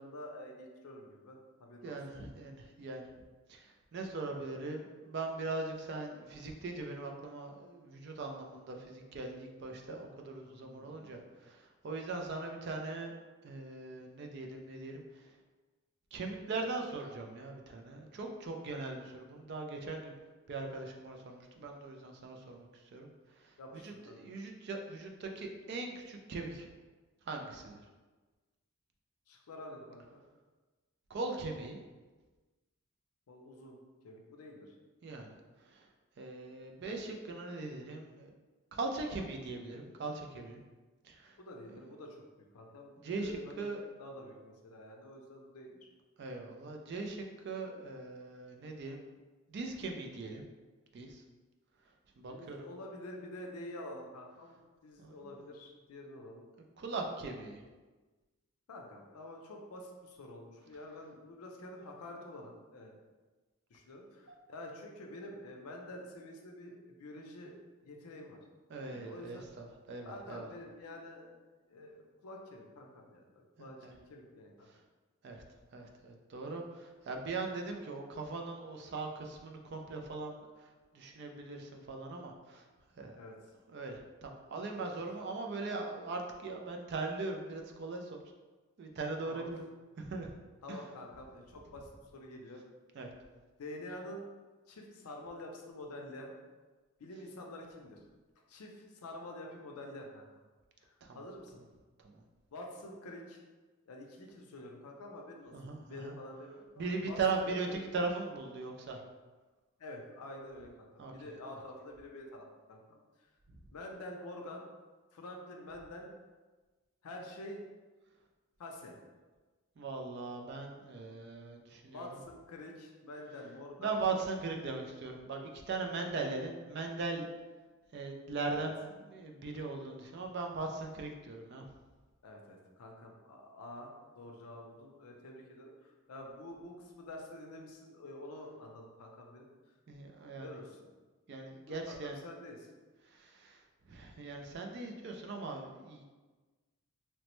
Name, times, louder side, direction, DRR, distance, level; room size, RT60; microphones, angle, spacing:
voice 1, 0.0-2.0 10.4-11.2 23.6-24.2 29.3-30.2 33.3-33.8 34.0-34.8 41.4-42.2 42.5-43.7 44.0-45.8 52.3-56.5 58.7-62.9 63.7-67.5 67.8-68.4 68.9-69.4 70.0-71.3 71.7-74.7 83.1-83.4 84.7-85.1 89.2-89.5 90.6-92.6 93.6-94.2 94.7-96.3 97.0-98.0 98.5-100.3 100.8-101.7 102.5-103.4 103.9-107.8 109.8-113.3 113.7-114.7 115.1-116.1 117.0-117.6 118.6-119.0 121.9-124.0 126.0-126.2 128.4-128.7 132.2-139.5 140.4-140.9 141.7-142.7, left 1 dB, 85° left, 1 dB, 0.5 m, -48 dB
voice 2, 1.8-3.0 3.5-13.1 13.4-15.0 16.1-20.1 20.5-22.7 22.9-23.1 23.4-23.5 23.8-26.7 27.3-27.8 31.1-31.8 35.0-35.3 35.7-35.9 36.2-38.3 38.7-40.6 41.0-41.4 41.7-41.9 43.0-43.8 46.2-49.0 49.5-50.4 50.9-51.2 52.2-52.7 55.0-55.3 56.8-57.6 64.3-64.4 68.7-70.5 73.6-73.9 75.2-75.4 75.7-82.6 83.0-83.2 83.7-88.2 88.8-89.7 90.0-90.3 90.7-90.8 92.9-93.1 101.0-101.2 102.0-102.2 105.5-106.1 106.8-109.0 111.0-111.1 119.8-122.1 123.8-127.3 127.9-131.7 139.9-140.5 141.3-142.2 143.1-143.6 143.9-146.0, right 3 dB, 50° right, 3 dB, 0.3 m, -40 dB
3.1 x 2.1 x 3.0 m, 1.3 s
head